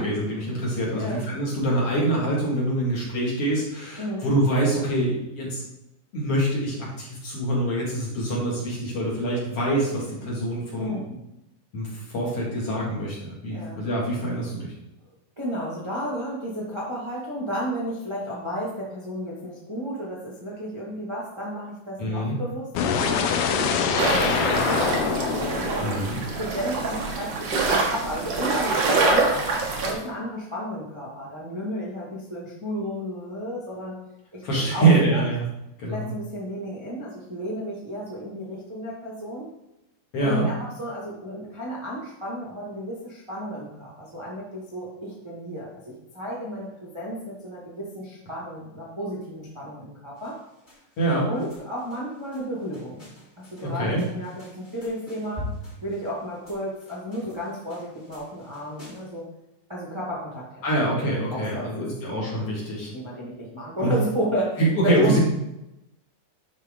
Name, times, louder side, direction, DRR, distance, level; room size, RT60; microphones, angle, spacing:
voice 1, 0.0-5.6 6.1-11.0 11.7-14.7 22.0-22.4 25.8-26.2 34.4-35.5 35.8-36.1 40.1-40.5 51.0-51.3 53.6-54.0 60.6-62.9 63.8-63.9 64.6-65.2, right 1 dB, 45° left, -5 dB, 2.9 m, -25 dB
voice 2, 4.0-4.3 10.8-11.1 13.5-13.8 15.4-25.8 26.3-29.3 29.8-34.0 34.3-35.2 35.9-39.5 40.2-50.3 51.3-53.1 53.4-55.4 55.8-59.2 59.7-60.9 61.3-61.9 62.9-65.2, equal, 15° right, -6 dB, 0.9 m, -32 dB
sound 1, 22.7-26.7, left 6 dB, 75° left, 2.0 m, -25 dB
sound 2, 24.0-29.9, right 3 dB, 70° right, 1.1 m, -25 dB
sound 3, 50.2-59.2, left 1 dB, 15° left, 1.9 m, -44 dB
11.0 x 4.6 x 3.8 m, 0.89 s
omnidirectional pair, 3.9 m